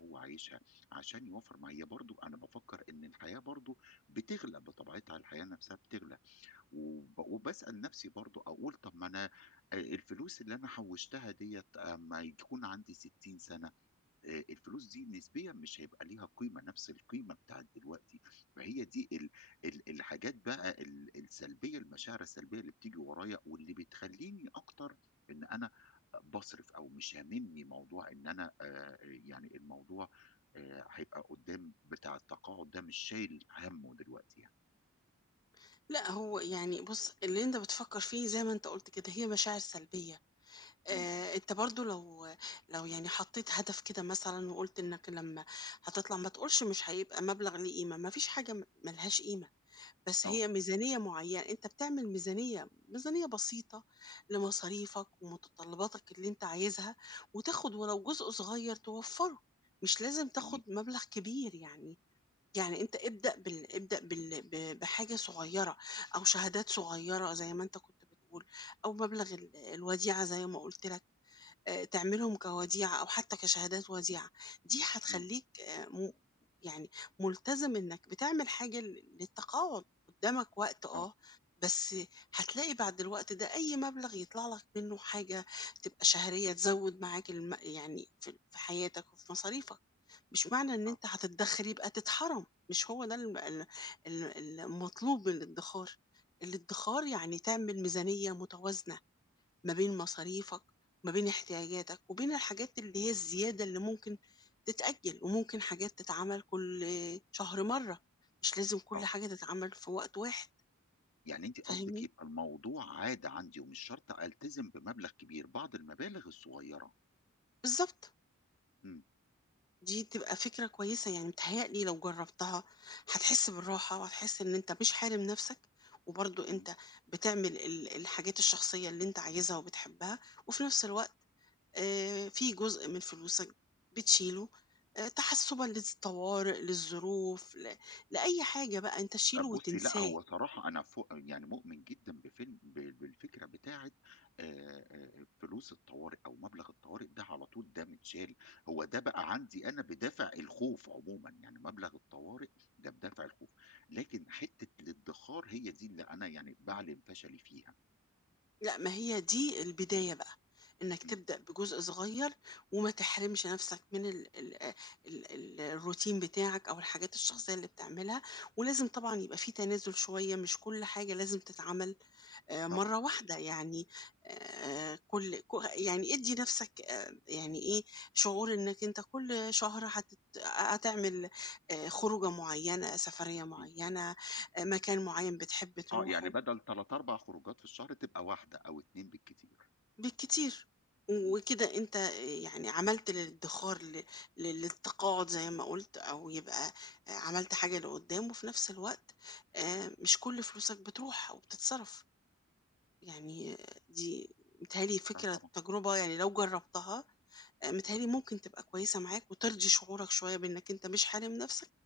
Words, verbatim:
هو عايشها عشان يوفّر معايا. برضه أنا بافكّر إن الحياة برضه بتغلى بطبيعتها، الحياة نفسها بتغلى. وب وباسأل نفسي برضه أقول طب ما أنا آآ الفلوس اللي أنا حوّشتها ديّة أمّا يكون عندي ستين سَنة، آآ الفلوس دي نسبيًا مش هيبقى ليها قيمة نفس القيمة بتاعة دلوقتي. فهي دي ال ال الحاجات بقى ال السلبية، المشاعر السلبية اللي بتيجي ورايا واللي بتخلّيني أكتر إن أنا باصرف أو مش هاممني موضوع إن أنا آآ يعني الموضوع آآ هيبقى قدّام بتاع التقاعد ده مش شايل هَمّه دلوقتي يعني. لأ، هو يعني بُص، اللي أنت بتفكّر فيه زي ما أنت قُلت كده، هي مشاعر سلبية. إمم، آآ أنت برضه لو لو يعني حطّيت هدف كده مثلًا وقُلت إنّك لمّا هتطلع ما تقولش مش هيبقى مبلغ ليه قيمة، ما فيش حاجة م ما لهاش قيمة. بس آه، هي ميزانية معيّنة، أنت بتعمل ميزانية ميزانية بسيطة لمصاريفك ومتطلباتك اللي أنت عايزها، وتاخد ولو جزء صغير توفّره، مش لازم تاخد جميل، مبلغ كبير يعني. يعني أنت ابدأ بال ابدأ بال ب بحاجة صغيرة أو شهادات صغيرة زي ما أنت كنت بتقول، أو مبلغ ال الوديعة زي ما قُلت لك. آآ تعملهم كوديعة أو حتى كشهادات وديعة، دي إمم، هتخلّيك آآ م يعني ملتزم إنك بتعمل حاجة ل للتقاعد، قدّامك وقت آه، آه، بس هتلاقي بعد الوقت ده أي مبلغ يطلع لك منه حاجة تبقى شهرية تزوّد معاك الم يعني في في حياتك وفي مصاريفك، مش معنى إن آه، أنت هتدخّر يبقى تتحرم، مش هو ده الم ال ال المطلوب من الادخار. الادخار يعني تعمل ميزانية متوازنة. ما بين مصاريفك وما بين احتياجاتك وبين الحاجات اللي هي الزيادة اللي ممكن تتأجل وممكن حاجات تتعمل كل شهر مرة، مش لازم كل آه. حاجة تتعمل في وقت واحد. يعني أنتِ قصدِك فاهمني؟ يبقى الموضوع عادة عندي ومش شرط ألتزم بمبلغ كبير، بعض المبالغ الصغيرة. بالظبط. إمم، دي تبقى فكرة كويسة يعني متهيألي لو جربتها هتحس بالراحة وهتحس إن أنت مش حارم نفسك، وبرضه إمم، أنت بتعمل ال- الحاجات الشخصية اللي أنت عايزها وبتحبها، وفي نفس الوقت آآ في جزء من فلوسك بتشيله آآ تحسُّبًا للطوارئ، للظروف، ل لأي حاجة بقى أنت تشيله بُصّي لأ، وتنساه. هو صراحة أنا ف يعني مؤمن جدًا بفيلم ب بالفكرة بتاعة آآ، آآ، فلوس الطوارئ أو مبلغ الطوارئ ده على طول ده متشال. هو ده بقى عندي أنا بدافع الخوف عمومًا، يعني مبلغ الطوارئ ده بدافع الخوف، لكن حتّة الادخار هي دي اللي أنا يعني باعلن فشلي فيها. لأ، ما هي دي البداية بقى، إنّك إمم، تبدأ بجزء صغير وما تحرمش نَفْسك من ال ال ال ال الروتين بتاعك أو الحاجات إمم، الشخصية اللي بتعملها، ولازم طبعًا يبقى في تنازل شوية، مش كل حاجة لازم تتعمل آآ طبعًا، مرّة واحدة، يعني آآ كل ك يعني ادّي نَفْسك آآ يعني إيه، شعور إنّك أنت كل شهر هتت هتعمل آآ خروجة معيّنة، سفرية إمم. معيّنة، آآ مكان معيّن بتحب آه، يعني تروحه. بدل تلاتة، أربع خروجات في الشهر تبقى واحدة أو اتنين بالكتير. بالكتير. إمم، وكده أنت يعني عملت للادخار ل ل للتقاعد زي ما قُلت، أو يبقى عملت حاجة لقدّام، وفي نفس الوقت آآ مش كل فلوسك بتروح أو بتتصرف. يعني دي متهيأ لي آه فكرة طبعًا، تجربة، يعني لو جرّبتها آآ متهيأ لي ممكن تبقى كويسة معاك وترضي شعورك شوية بإنّك أنت مش حارم نفسك،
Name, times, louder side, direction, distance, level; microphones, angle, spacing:
voice 1, 0.0-13.7 14.2-25.0 25.3-34.5 40.9-41.1 50.2-50.4 60.4-60.6 75.1-75.2 80.9-81.1 90.9-91.0 108.9-109.1 111.2-116.9 118.8-119.0 126.5-126.7 139.3-152.5 152.8-157.7 161.0-161.2 167.3-167.4 172.7-172.9 183.6-183.7 185.9-189.7 191.2-191.4 205.1-205.2, left 4 dB, 80° left, 1.7 m, -45 dB
voice 2, 35.6-40.2 40.5-59.4 59.8-62.0 62.5-67.8 68.3-71.0 71.3-76.1 76.6-79.8 80.2-81.1 81.6-89.8 90.1-96.0 96.4-99.0 99.6-100.6 101.0-104.2 104.7-108.0 108.4-110.5 111.7-112.0 117.6-117.9 119.8-131.1 131.7-133.5 133.9-134.5 134.9-140.1 158.6-180.0 180.3-186.3 190.0-190.6 191.1-202.0 203.0-204.3 204.6-207.0 207.3-211.7, left 4 dB, 20° left, 0.6 m, -37 dB
head